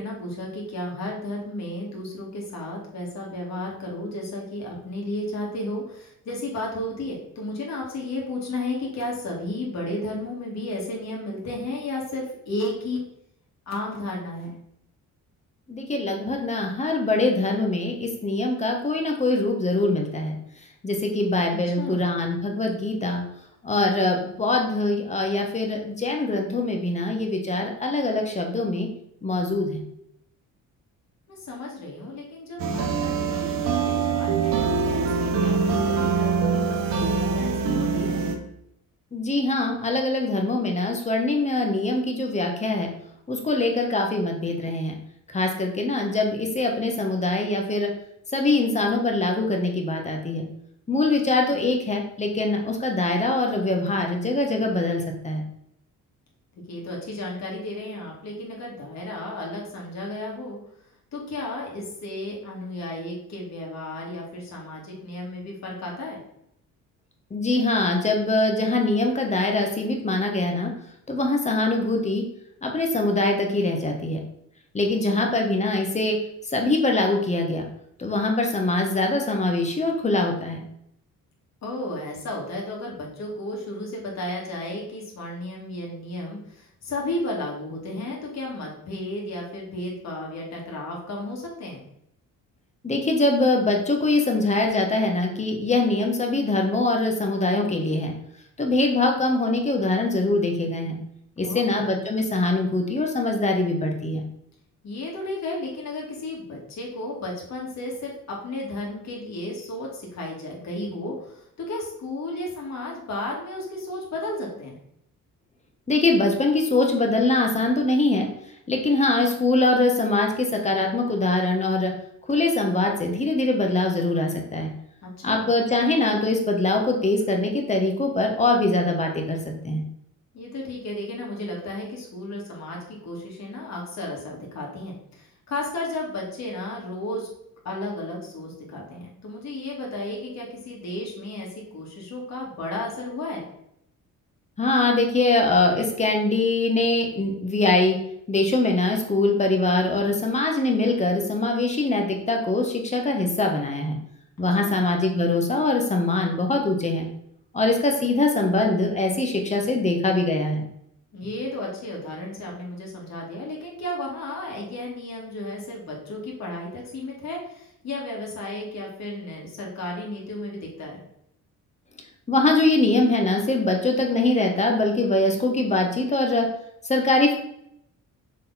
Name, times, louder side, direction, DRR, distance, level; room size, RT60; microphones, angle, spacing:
voice 1, 0.0-13.0 13.7-14.6 21.5-22.0 31.3-38.2 51.5-51.8 56.7-60.6 61.1-66.2 75.1-75.3 81.6-91.8 101.4-101.8 104.8-114.8 125.0-125.5 130.3-137.3 137.6-143.5 154.6-154.8 161.1-171.0, left 1 dB, 55° left, -2 dB, 2.3 m, -33 dB
voice 2, 15.7-20.4 20.8-23.2 23.6-28.9 29.2-29.8 39.1-42.9 43.3-44.9 45.3-47.9 48.3-50.4 50.9-55.4 67.3-70.7 71.1-72.3 72.6-74.2 74.7-76.2 76.5-77.6 78.0-80.6 92.8-98.1 98.6-101.0 101.4-104.2 115.9-118.3 118.7-121.9 122.3-124.7 125.2-129.8 144.6-148.0 148.3-154.0 154.4-157.1 157.5-160.6 172.3-176.5 176.9-177.3, left 2 dB, 20° left, 2 dB, 1.2 m, -23 dB
sound 1, 32.6-38.4, right 5 dB, 85° right, 1.0 m, -24 dB
6.4 x 4.1 x 4.1 m, 0.75 s
cardioid pair, 130°, 33 cm